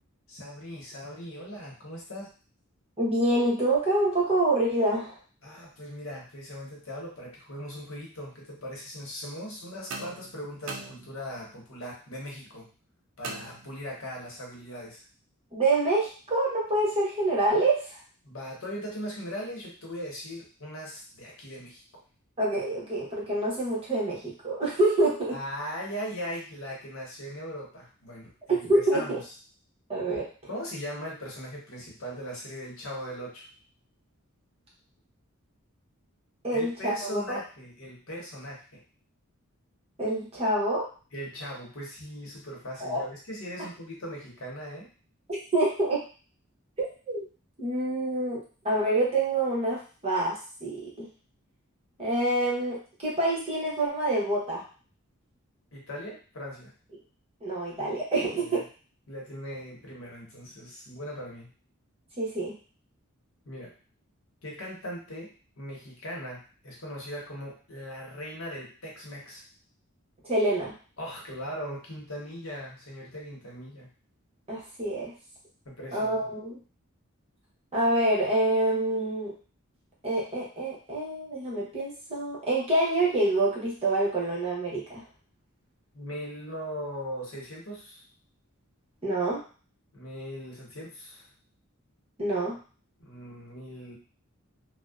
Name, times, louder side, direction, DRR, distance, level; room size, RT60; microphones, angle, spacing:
voice 1, 0.3-2.3 5.4-12.7 13.2-15.0 18.2-21.8 25.3-28.7 28.9-29.2 30.5-33.5 36.5-38.8 41.1-44.9 55.7-56.7 58.4-58.6 59.1-61.5 63.5-63.7 64.4-65.3 65.6-69.4 71.0-73.9 75.7-76.1 85.9-88.0 89.9-91.3 93.0-94.0, equal, 70° left, -2 dB, 0.9 m, -39 dB
voice 2, 3.0-5.2 15.5-18.0 22.4-25.4 28.7-29.2 29.9-30.3 36.4-37.4 40.0-40.9 42.8-43.0 45.3-46.0 46.8-47.3 47.6-51.1 52.0-54.6 57.4-58.6 62.2-62.6 70.3-70.7 74.5-75.1 75.9-76.6 77.7-79.3 80.0-85.0 89.0-89.4 92.2-92.6, right 1 dB, 30° right, -5 dB, 0.9 m, -26 dB
sound 1, 9.9-11.5 13.2-14.2, right 3 dB, 65° right, 0.4 m, -41 dB
2.7 x 2.1 x 2.3 m, 0.38 s
head